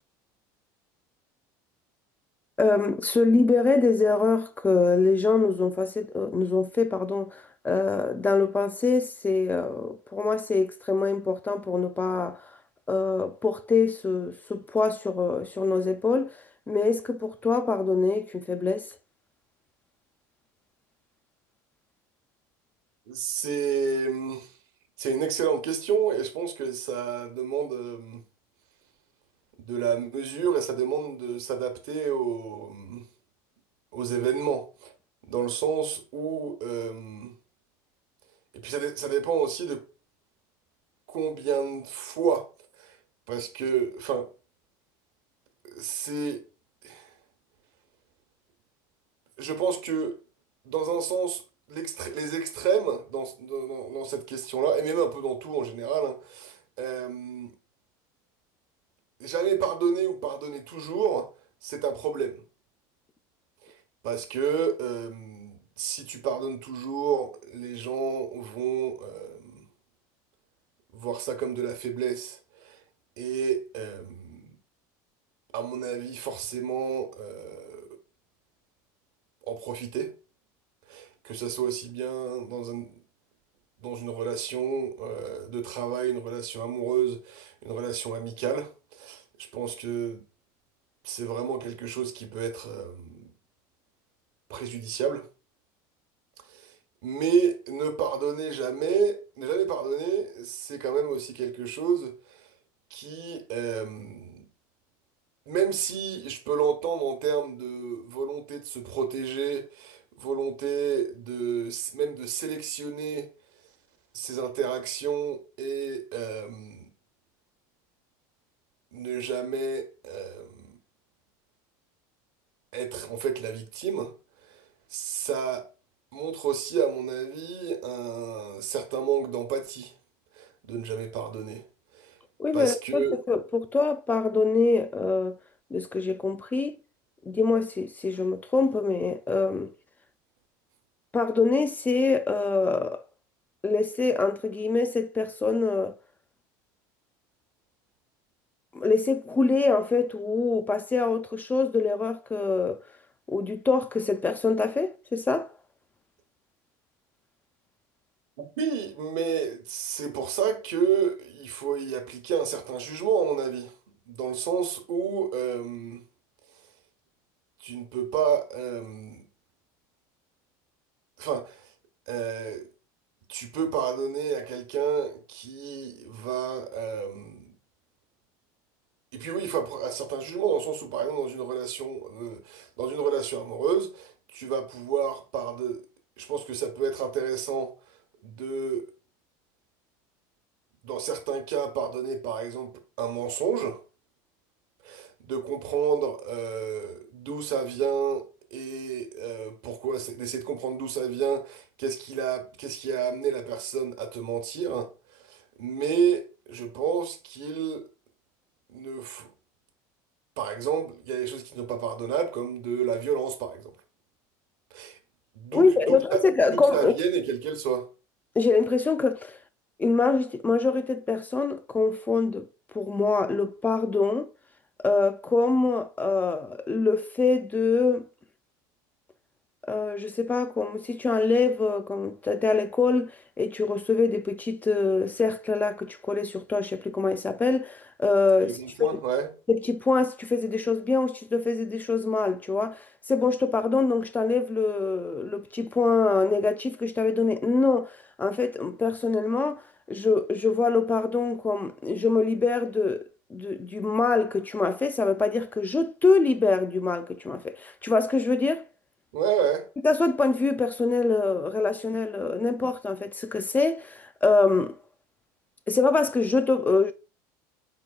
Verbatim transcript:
Euh, se libérer des erreurs que les gens nous ont fait, nous ont fait pardon, euh, dans le passé, c'est, euh, pour moi, c'est extrêmement important pour ne pas euh, porter ce, ce poids sur, euh, sur nos épaules. Mais est-ce que pour toi, pardonner est une faiblesse? C'est, c'est une excellente question et je pense que ça demande euh, de la mesure et ça demande de s'adapter aux, aux événements. Dans le sens où... euh, et puis ça, dé- ça dépend aussi de combien de fois. Parce que, enfin, c'est... Je pense que dans un sens, l'extré- les extrêmes dans, dans, dans- dans cette question-là, et même un peu dans tout en général, hein, euh, jamais pardonner ou pardonner toujours, c'est un problème. Parce que euh, si tu pardonnes toujours, les gens vont euh, voir ça comme de la faiblesse. Et euh, à mon avis, forcément euh, en profiter. Que ça soit aussi bien dans un, dans une relation euh, de travail, une relation amoureuse, une relation amicale. Je pense que c'est vraiment quelque chose qui peut être euh, préjudiciable. Mais ne pardonner jamais, ne jamais pardonner, c'est quand même aussi quelque chose qui, euh, même si je peux l'entendre en termes de volonté de se protéger, volonté de même de sélectionner ses interactions et euh, ne jamais euh, être en fait la victime, ça montre aussi, à mon avis, un certain manque d'empathie de ne jamais pardonner. Oui, mais la Parce chose, c'est que, que pour toi, pardonner, euh, de ce que j'ai compris, dis-moi si, si je me trompe, mais euh, pardonner, c'est euh, laisser, entre guillemets, cette personne, euh, laisser couler, en fait, ou passer à autre chose de l'erreur que, ou du tort que cette personne t'a fait, c'est ça? oui, mais c'est pour ça que il faut y appliquer un certain jugement, à mon avis. Dans le sens où euh, tu ne peux pas... euh, Enfin, euh, tu peux pardonner à quelqu'un qui va... euh, Et puis oui, il faut appro- un certain jugement dans le sens où, par exemple, dans une relation, euh, dans une relation amoureuse, tu vas pouvoir pardonner. Je pense que ça peut être intéressant de, dans certains cas, pardonner, par exemple, un mensonge, de comprendre euh, d'où ça vient et euh, pourquoi, c'est d'essayer de comprendre d'où ça vient, qu'est-ce qu'il a, qu'est-ce qui a amené la personne à te mentir. Mais je pense qu'il ne faut Par exemple, il y a des choses qui ne sont pas pardonnables, comme de la violence, par exemple. D'où Oui, que d'où le que truc, ça, c'est que d'où que ça comme, vienne et quelle qu'elle soit. j'ai l'impression que une majorité majorité de personnes confondent pour moi le pardon euh, comme euh, le fait de, euh, je sais pas, comme si tu enlèves, euh, quand tu étais à l'école et tu recevais des petites euh, cercles là que tu collais sur toi, je sais plus comment ils s'appellent, euh, Les si bons tu points, faisais ouais. des petits points, si tu faisais des choses bien ou si tu te faisais des choses mal, tu vois. C'est bon, je te pardonne, donc je t'enlève le, le petit point négatif que je t'avais donné. Non, en fait, personnellement, je, je vois le pardon comme je me libère de, de- du mal que tu m'as fait. Ça ne veut pas dire que je te libère du mal que tu m'as fait. Tu vois ce que je veux dire? Ouais, ouais. Que ça soit de point de vue personnel, euh, relationnel, euh, n'importe en fait ce que c'est. Euh, c'est pas parce que je te, euh,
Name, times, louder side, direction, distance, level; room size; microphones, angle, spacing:
voice 1, 2.6-12.5 12.9-16.4 16.7-18.9 132.4-135.4 135.7-136.8 137.3-139.7 141.1-143.0 143.6-145.9 148.7-152.8 153.3-155.5 215.5-217.0 218.4-219.4 219.8-222.5 222.7-224.3 224.8-228.1 229.7-238.6 238.9-239.0 239.5-249.6 249.9-253.0 253.3-258.6 259.8-264.8 265.7-266.9, left 4 dB, 15° left, 0.3 m, -24 dB
voice 2, 23.1-24.5 25.0-28.2 29.6-33.1 33.9-34.9 35.2-37.3 38.5-39.8 41.1-42.5 42.8-42.9 43.3-44.3 45.7-46.4 46.8-47.1 49.4-50.2 50.6-51.4 51.7-57.5 59.2-61.3 61.6-62.4 63.6-63.7 64.0-69.6 70.9-72.4 72.6-72.8 73.2-74.6 75.5-77.9 79.5-80.1 80.9-82.9 83.8-88.7 89.0-90.2 91.0-93.3 94.5-95.3 96.5-96.7 97.0-102.4 102.9-104.5 105.5-113.3 114.1-116.9 118.9-120.8 122.7-124.1 124.9-125.7 126.1-129.9 130.4-131.6 132.5-133.1 158.4-163.7 164.1-166.0 167.6-169.3 171.2-171.7 172.1-172.7 173.3-177.5 179.1-185.8 186.2-187.7 188.2-188.9 190.8-193.8 194.8-198.2 198.5-204.9 205.3-207.8 208.7-209.3 210.4-213.7 214.7-215.0 215.3-216.2 216.5-217.9 238.4-239.3 259.1-259.7, right 7 dB, 75° right, 0.9 m, -30 dB
4.5 x 3.9 x 2.3 m
supercardioid pair, 105°, 10 cm